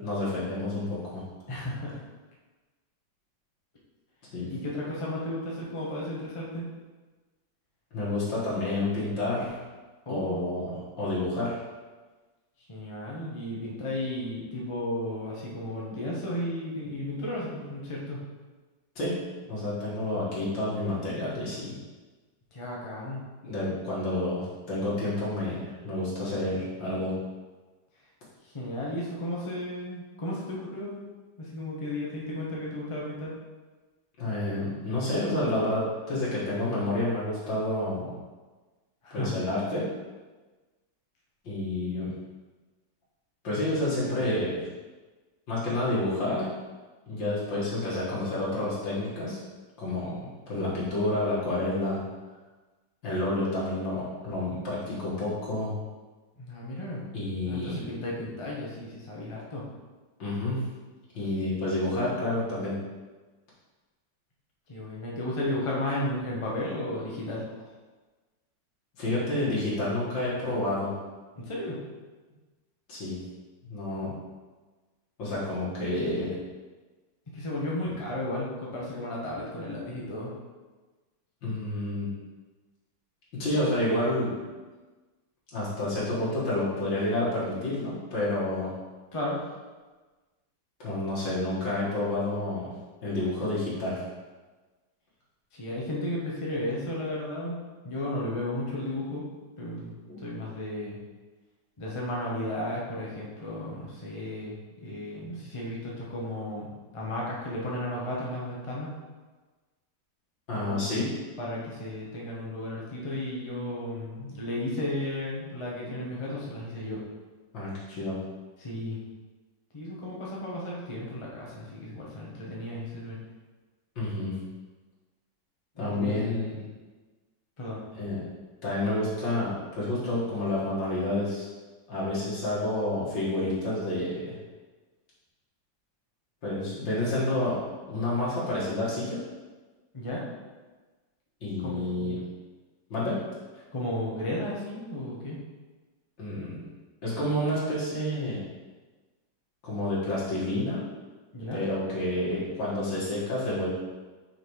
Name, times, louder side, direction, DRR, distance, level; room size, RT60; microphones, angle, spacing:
voice 1, 0.0-1.2 4.3-4.5 7.9-9.6 10.1-11.6 19.0-19.2 19.5-21.8 23.4-27.1 34.2-38.1 39.1-39.9 41.4-42.1 43.4-44.6 45.5-46.5 47.1-49.4 49.8-50.2 50.5-52.0 53.0-55.7 57.1-57.8 60.2-60.7 61.2-62.8 69.0-70.9 72.9-73.2 73.6-74.1 75.2-76.3 77.9-78.0 81.4-82.1 83.3-84.3 85.5-88.7 90.8-92.7 93.0-94.0 100.1-100.2 110.5-111.1 117.5-118.2 124.0-124.4 125.8-126.6 127.9-128.3 128.6-131.5 131.9-134.3 136.4-137.6 137.9-139.2 141.4-142.2 142.9-143.2 146.2-146.6 147.0-148.4 149.6-150.8 151.5-153.7, left 1 dB, 80° left, -8 dB, 2.4 m, -29 dB
voice 2, 1.5-2.0 4.5-6.7 10.1-10.4 12.7-18.2 22.5-23.2 28.4-31.0 31.4-33.3 39.0-39.4 56.4-57.0 57.4-59.6 64.7-67.4 71.4-71.8 77.3-80.3 89.1-89.4 95.5-97.6 97.8-99.2 99.6-99.9 100.2-101.0 101.8-108.9 110.5-110.9 111.4-117.0 118.6-119.0 119.7-123.2 125.7-126.2 127.6-127.8 139.9-140.2 141.6-142.1 143.7-145.4 151.3-151.6, left 1 dB, 20° left, -4 dB, 0.8 m, -34 dB
5.9 x 4.3 x 4.7 m, 1.3 s
omnidirectional pair, 2.0 m